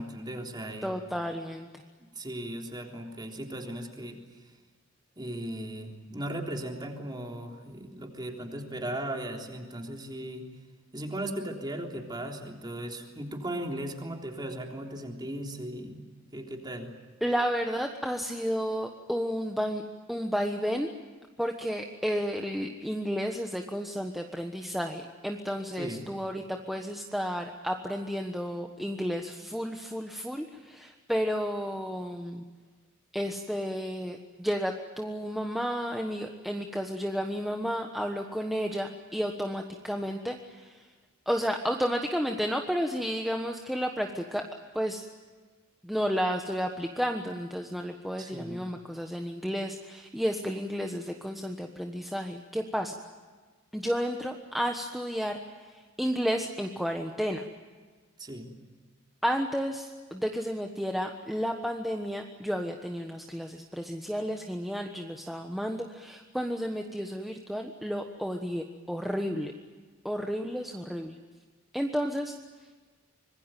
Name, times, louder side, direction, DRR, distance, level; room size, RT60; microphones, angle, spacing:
voice 1, 0.0-0.9 2.1-4.2 5.2-10.4 10.9-16.0 16.3-16.9 25.8-26.0 48.2-48.6 58.2-58.5, right 1 dB, 20° right, 2 dB, 3.6 m, -37 dB
voice 2, 0.8-1.8 17.2-19.8 20.1-20.9 21.4-32.4 33.1-40.9 41.3-44.4 44.7-45.1 45.8-52.9 53.7-57.4 59.2-69.5 70.0-71.2 71.7-72.3, equal, ahead, 3 dB, 1.3 m, -32 dB
25.5 x 22.0 x 9.2 m, 1.4 s
head